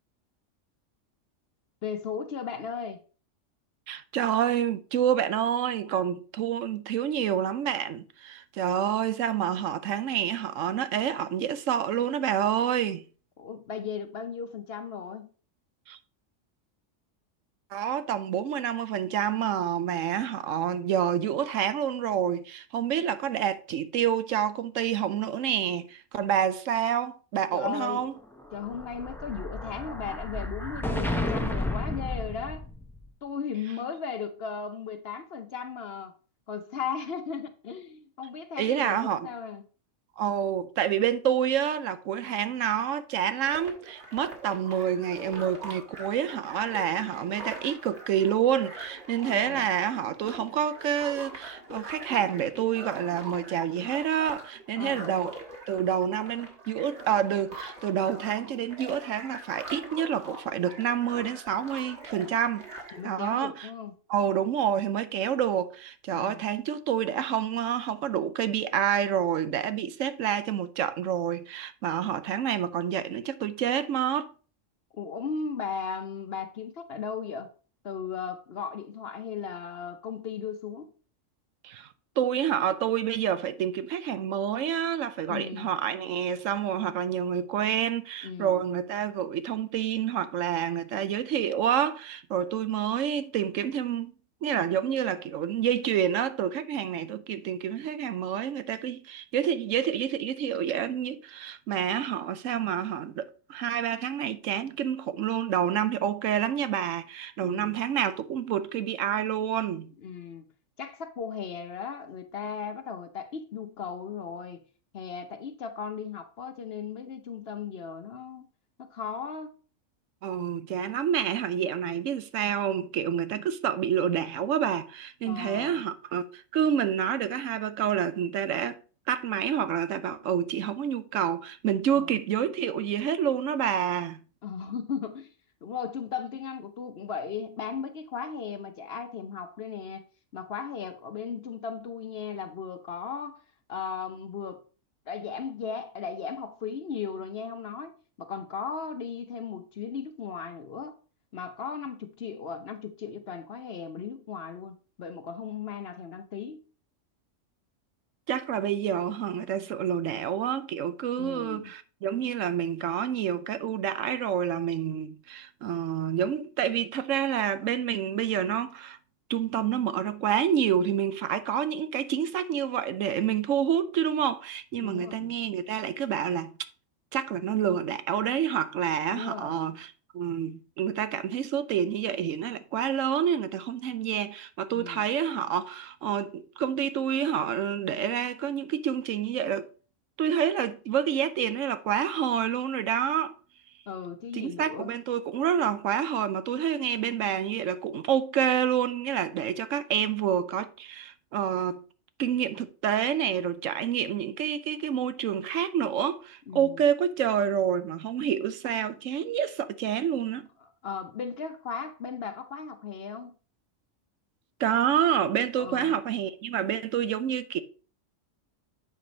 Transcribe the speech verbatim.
Về số chưa bạn ơi? Trời ơi, chưa bạn ơi, còn thua thiếu nhiều lắm bạn. Trời ơi, sao mà họ tháng này họ nó ế ẩm dễ sợ luôn đó bà ơi. Ủa, bà về được bao nhiêu phần trăm rồi? Có tầm bốn mươi năm mươi phần trăm mà mà họ giờ giữa tháng luôn rồi. Không biết là có đạt chỉ tiêu cho công ty không nữa nè. Còn bà sao? Bà ổn Trời, không? trời hôm nay mới có giữa tháng mà bà đã về bốn mươi năm mươi phần trăm rồi là quá ghê rồi đó. Tôi thì mới về được uh, mười tám phần trăm mà còn xa. Không biết tháng Ý này là là tính họ sao nè. Ồ, tại vì bên tôi á là cuối tháng nó chán lắm, mất tầm mười ngày à, mười ngày cuối á, họ là họ meta ít cực kỳ luôn, nên thế là họ tôi không có cái ờ, khách hàng để tôi gọi là mời chào gì hết á, nên thế là Ờ. đầu từ đầu năm đến giữa à, từ từ đầu tháng cho đến giữa tháng là phải ít nhất là cũng phải được năm mươi đến sáu mươi phần trăm Thì mới kéo đó. được đúng không? Ồ đúng rồi thì mới kéo được. Trời ơi Ừ. tháng trước tôi đã không ờ, không có đủ ca pê i rồi, đã bị sếp la cho một trận rồi, mà họ tháng này mà còn vậy nữa chắc tôi chết mất. Ủa bà bà kiếm khách ở đâu vậy? Từ ờ, gọi điện thoại hay là công ty đưa xuống? Tôi họ tôi bây giờ phải tìm kiếm khách hàng mới á, là phải gọi điện Ừ. thoại nè, xong rồi hoặc là nhờ người quen, Ừ. rồi người ta gửi thông tin hoặc là người ta giới thiệu á, rồi tôi mới tìm kiếm thêm, như là giống như là kiểu dây chuyền á, từ khách hàng này tôi kịp tìm kiếm khách hàng mới, người ta cứ giới thiệu giới thiệu giới thiệu giới thiệu vậy á. Như- mà họ sao mà họ đ- hai ba tháng này chán kinh khủng luôn. Đầu năm thì ok lắm nha bà, đầu năm Ừ. tháng nào tôi cũng vượt ca pê i luôn. Ừ, chắc sắp vô hè rồi đó, người ta bắt đầu người ta ít nhu cầu rồi, hè ta ít cho con đi học á, cho nên mấy cái trung tâm giờ nó nó khó. Ừ, chán lắm mà họ dạo này biết sao không? Kiểu người ta cứ sợ bị lừa đảo quá bà, Ờ. nên thế họ cứ mình nói được có hai ba câu là người ta đã tắt máy, hoặc là người ta bảo ừ chị không có nhu cầu, mình chưa kịp giới thiệu gì hết luôn đó bà. Ờ. Đúng rồi, trung tâm tiếng Anh của tôi cũng vậy, bán mấy cái khóa hè mà chả ai thèm học đây nè. Mà khóa hè ở bên trung tâm tôi nha là vừa có ờ, vừa đã giảm giá, đã giảm học phí nhiều rồi nha, không nói mà còn có đi thêm một chuyến đi nước ngoài nữa, mà có năm chục triệu à, năm chục triệu cho toàn khóa hè mà đi nước ngoài luôn, vậy mà còn không mai nào thèm đăng ký. Chắc là bây giờ hả, người ta sợ lừa đảo á, kiểu cứ Ừ. giống như là mình có nhiều cái ưu đãi rồi là mình ờ, giống, tại vì thật ra là bên mình bây giờ nó trung tâm nó mở ra quá nhiều thì mình phải có những cái chính sách như vậy để mình thu hút chứ đúng không? Nhưng mà Đúng người ta rồi. nghe người ta lại cứ bảo là chắc là nó lừa đảo đấy, hoặc là Đúng rồi. họ ừm, người ta cảm thấy số tiền như vậy thì nó lại quá lớn nên người ta không tham gia. Và tôi Ừ. thấy họ ờ, công ty tôi họ để ra có những cái chương trình như vậy là tôi thấy là với cái giá tiền đó là quá hời luôn rồi đó. Ừ chứ Chính gì sách của nữa. bên tôi cũng rất là khóa hời, mà tôi thấy nghe bên bà như vậy là cũng ok luôn, nghĩa là để cho các em vừa có ờ, kinh nghiệm thực tế này, rồi trải nghiệm những cái cái cái môi trường khác nữa. Ok Ừ. quá trời rồi, mà không hiểu sao chán nhất sợ chán luôn á. Ờ, bên cái khóa bên bà có khóa học hè không? Có, bên tôi khóa Ờ. học hè, nhưng mà bên tôi giống như kiểu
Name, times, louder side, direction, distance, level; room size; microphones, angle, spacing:
voice 1, 1.8-3.0 13.4-15.3 27.5-28.1 28.5-32.7 33.2-36.1 36.5-39.6 49.3-49.7 54.8-55.2 62.9-63.9 66.1-66.4 74.9-77.5 77.8-80.9 85.3-85.7 88.2-88.6 107.4-107.8 110.0-110.4 110.8-114.6 114.9-118.5 118.8-119.5 125.2-125.8 132.0-132.1 134.4-135.3 135.6-140.0 140.3-143.4 143.7-144.6 145.1-151.0 151.3-156.6 161.2-161.7 174.8-175.3 179.1-179.7 184.7-185.1 193.9-194.9 206.5-206.8 210.8-213.4 215.6-216.0, left 6 dB, 55° left, 0.9 m, -36 dB
voice 2, 3.9-13.0 15.9-16.0 17.7-28.1 38.6-39.2 40.2-55.3 55.7-62.6 63.0-63.7 64.1-74.3 81.6-81.9 82.2-94.1 94.4-109.9 120.2-128.8 129.1-134.2 158.3-169.0 169.3-176.5 177.1-189.7 190.2-193.4 194.3-201.8 202.2-210.5 214.6-217.6, right 9 dB, 80° right, 1.0 m, -28 dB
Explosion, 28.4-33.0, left 2 dB, ahead, 0.7 m, -32 dB
sound 1, 43.4-63.1, right 3 dB, 60° right, 1.9 m, -43 dB
7.7 x 4.9 x 3.9 m
omnidirectional pair, 1.3 m